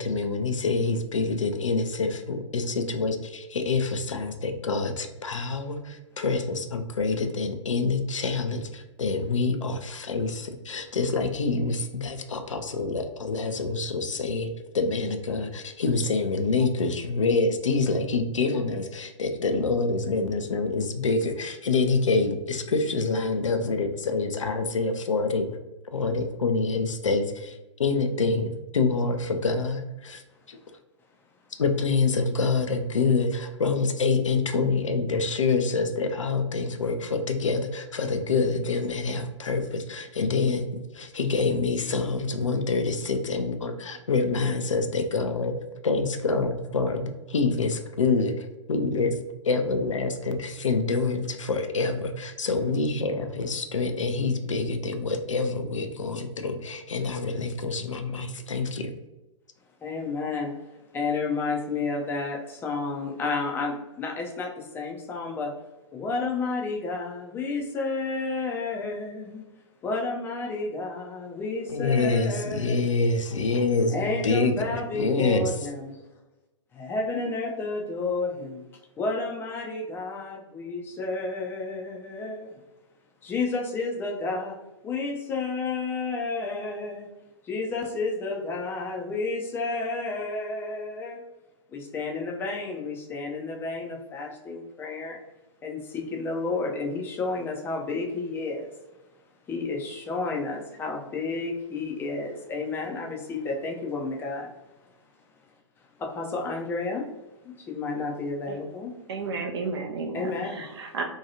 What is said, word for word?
to me when he said he's bigger than any situation. He emphasized that God's power, presence are greater than any challenge that we are facing. Just like he was, that's Apostle Lazarus was saying, the man of God, he was saying relinquish, rest. He's like he giving us that the Lord is letting us know it's bigger. And then he gave the scriptures lined up with it. So it's Isaiah forty, forty, twenty-eight states, anything too hard for God. The plans of God are good. Romans eight and twenty-eight assures us that all things work for together for the good of them that have purpose. And then he gave me Psalms one thirty-six and one, reminds us that God, thanks God for he is good. He is everlasting, endurance forever. So we have his strength and he's bigger than whatever we're going through. And I relinquish my mind. Thank you. Amen. And it reminds me of that song. Uh, I'm not, it's not the same song, but what a mighty God we serve. What a mighty God we serve. Yes, yes, yes. Angels bow before yes. him. Heaven and earth adore him. What a mighty God we serve. Jesus is the God we serve. Jesus is the God we serve. We stand in the vein, we stand in the vein of fasting, prayer, and seeking the Lord. And he's showing us how big he is. He is showing us how big he is. Amen. I received that. Thank you, woman of God. Apostle Andrea, she might not be available. Amen, amen, amen. Amen. Uh,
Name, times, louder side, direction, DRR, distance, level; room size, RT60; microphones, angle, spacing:
voice 1, 0.0-25.5 25.9-30.2 30.5-30.6 31.6-40.7 40.9-45.5 45.8-49.2 49.4-58.9 71.7-75.5, left 3 dB, 80° left, 7 dB, 0.4 m, -26 dB
voice 2, 59.8-60.5 60.9-65.5 65.9-69.4 69.8-72.9 73.9-75.9 76.7-78.6 79.0-82.6 83.2-84.6 84.8-87.1 87.4-91.2 91.7-95.2 95.6-98.7 99.5-104.5 106.0-107.0 107.4-108.9 110.1-110.6, left 3 dB, 15° left, 0 dB, 0.4 m, -31 dB
voice 3, 109.1-111.0, right 4 dB, 55° right, 2 dB, 0.6 m, -32 dB
2.7 x 2.2 x 2.8 m, 1.0 s
figure-of-eight pair, 115°, 16 cm